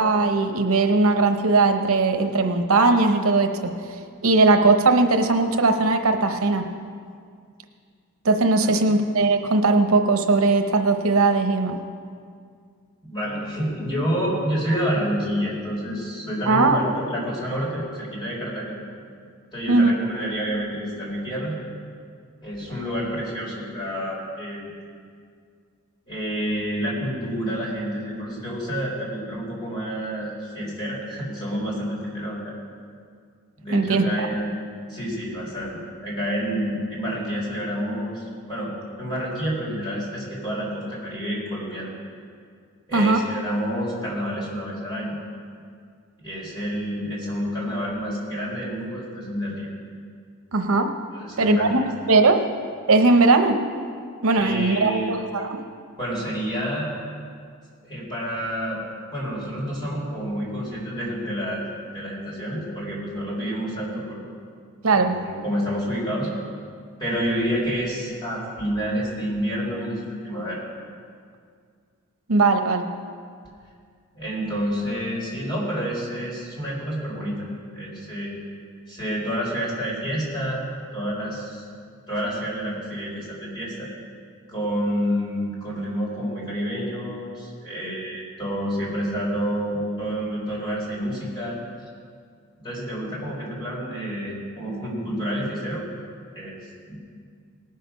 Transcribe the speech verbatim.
y, y ver una gran ciudad entre, entre montañas y todo esto. Y de la costa me interesa mucho la zona de Cartagena. Entonces no sé si me puedes contar un poco sobre estas dos ciudades y demás. Vale, yo, yo soy de Barranquilla, entonces soy también como el- Ah, la costa norte, cerquita de Cartagena. Entonces yo te ujú, recomendaría obviamente visitar mi tierra. Es un lugar precioso, o sea, eh, eh, la cultura, la gente, si de por si te gusta la cultura un poco más fiestera, somos bastante fiesteros acá. De hecho, entiendo. acá en, sí, sí, bastante. Acá en, en Barranquilla celebramos, bueno, en Barranquilla, pero en general es casi que toda la costa Caribe colombiana. Eh, Ajá. celebramos carnavales una vez al año. Es el, el segundo carnaval más grande del mundo después del de Río. Ajá. Entonces Pero no es, es- pero es en verano. Bueno, en verano eh, empieza, ¿no? bueno, sería eh, para, bueno, nosotros no somos como muy conscientes de, de las, de las estaciones, porque pues no las vivimos tanto por, por Claro. cómo, cómo estamos ubicados, pero yo diría que es a finales de invierno, inicios de primavera. Vale, vale. Entonces, sí, no, pero es, es una época súper bonita. Es, eh, se- toda la ciudad está de fiesta, todas las, todas las ciudades de la costa caribe están de fiesta, con, con ritmos como muy caribeños, eh, todo siempre estando, todo, en todos lugares hay música. Entonces, si te gusta como que ese plan eh, como cul- cultural y fiestero, es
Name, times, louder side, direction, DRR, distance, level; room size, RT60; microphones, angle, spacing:
voice 1, 0.0-3.7 4.2-6.7 8.2-11.8 16.5-16.8 19.7-19.9 33.7-34.3 42.9-43.2 50.5-50.9 51.4-52.4 52.9-53.6 54.2-55.6 64.8-65.1 72.3-72.9, right 3 dB, 80° right, 6 dB, 0.8 m, -19 dB
voice 2, 8.6-9.0 13.0-18.7 19.5-21.6 22.4-24.9 26.1-32.6 33.6-34.6 34.9-35.8 36.0-38.7 39.0-41.9 42.9-45.1 46.2-49.7 51.1-52.2 54.3-55.2 56.0-56.9 57.8-58.8 59.1-61.7 61.9-64.2 64.9-66.3 67.0-70.6 74.1-77.5 77.7-78.3 78.9-80.6 80.9-81.6 82.1-83.9 84.5-91.6 92.6-95.8 96.3-96.6 96.9-97.0, equal, 20° left, -6 dB, 4.1 m, -28 dB
18.5 x 6.6 x 5.7 m, 2.1 s
head